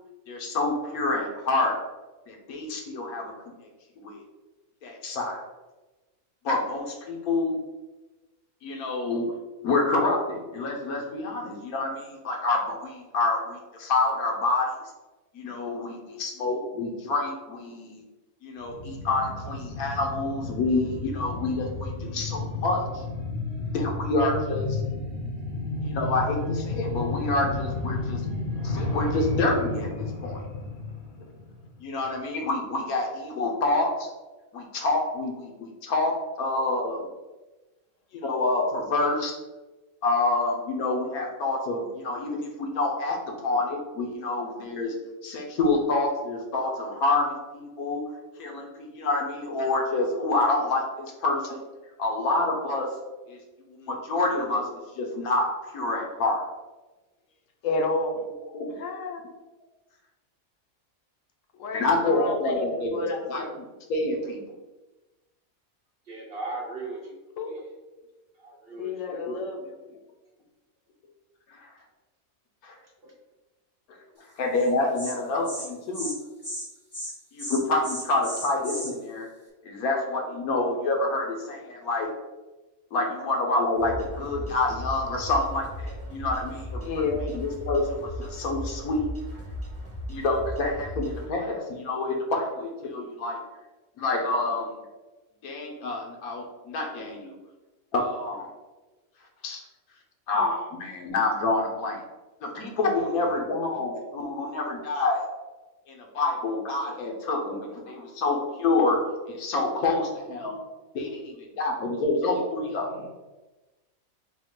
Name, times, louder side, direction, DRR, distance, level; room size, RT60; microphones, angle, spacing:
voice 1, 0.3-1.7 2.3-3.3 3.6-3.7 4.0-4.2 4.8-5.4 6.4-7.6 8.6-9.3 9.6-14.7 15.3-18.0 18.4-23.0 23.7-24.8 25.8-28.2 28.6-30.4 31.8-34.1 34.5-37.0 38.1-39.3 40.0-44.9 45.2-48.0 48.4-50.8 51.2-51.6 52.0-52.9 53.3-53.4 53.8-54.7 54.9-56.4 58.5-58.7 61.7-63.4 63.9-64.4 69.1-69.4 71.5-71.7 72.6-72.8 74.2-76.1 77.3-79.3 79.6-82.1 82.9-86.8 87.3-89.1 90.1-93.4 94.0-94.8 95.4-97.3 97.9-98.5 99.4-99.6 100.3-102.0 102.4-105.3 105.9-109.0 109.3-110.6 110.9-113.0, left 2 dB, 85° left, 0 dB, 1.3 m, -27 dB
sound 1, 18.6-31.8 32.2-32.3, left 3 dB, 45° left, 0.8 m, -32 dB
voice 2, 57.6-58.2 58.7-59.3 61.6-63.6 67.4-67.6 68.8-69.8 86.8-87.3 103.3-103.4, left 3 dB, 70° left, 3 dB, 0.9 m, -31 dB
voice 3, 66.1-67.2 67.4-67.6 68.4-68.9 73.0-73.1 113.0-113.1, right 3 dB, 60° right, -2 dB, 0.6 m, -37 dB
Insect, 74.6-74.7 75.0-75.1 75.4-75.7 75.9-76.1 76.4-76.7 76.9-77.1 77.4-78.9, equal, 20° left, 0.4 m, -35 dB
sound 2, 83.8-91.3, equal, 15° right, 0.7 m, -37 dB
4.0 x 2.3 x 4.4 m, 1.1 s
omnidirectional pair, 1.5 m